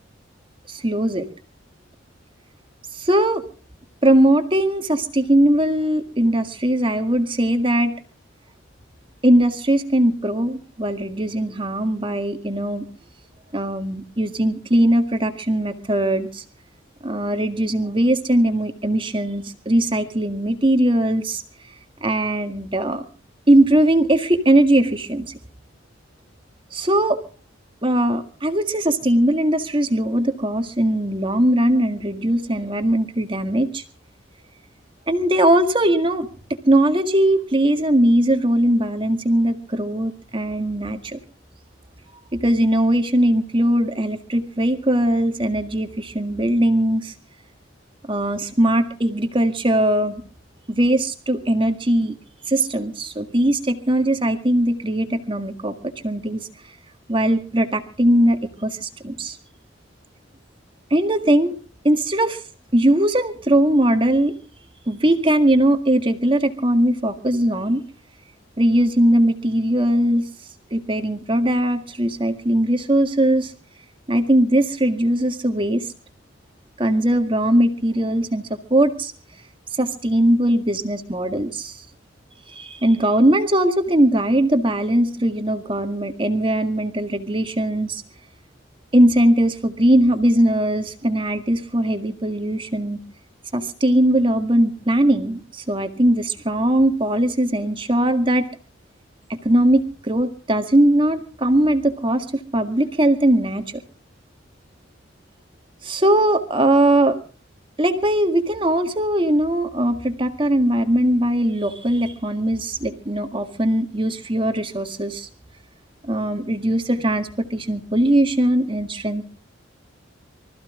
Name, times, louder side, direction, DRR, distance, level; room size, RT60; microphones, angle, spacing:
voice 1, 0.7-1.3 2.9-3.4 4.0-7.9 9.2-12.9 13.5-16.4 17.0-21.4 22.0-23.1 23.5-25.4 26.7-27.2 27.8-33.8 35.1-41.2 42.3-47.1 48.1-50.2 50.7-52.2 52.5-55.7 56.0-56.5 57.1-59.4 60.9-61.5 61.8-62.4 62.7-64.3 64.9-67.8 68.6-70.2 70.7-73.5 74.1-75.9 76.8-79.1 79.8-81.8 82.5-88.0 88.9-93.0 93.5-98.5 99.3-103.8 105.8-107.2 107.8-115.3 116.0-119.2, right 1 dB, 25° right, 7 dB, 1.8 m, -20 dB
24.0 x 15.0 x 3.8 m, 0.37 s
head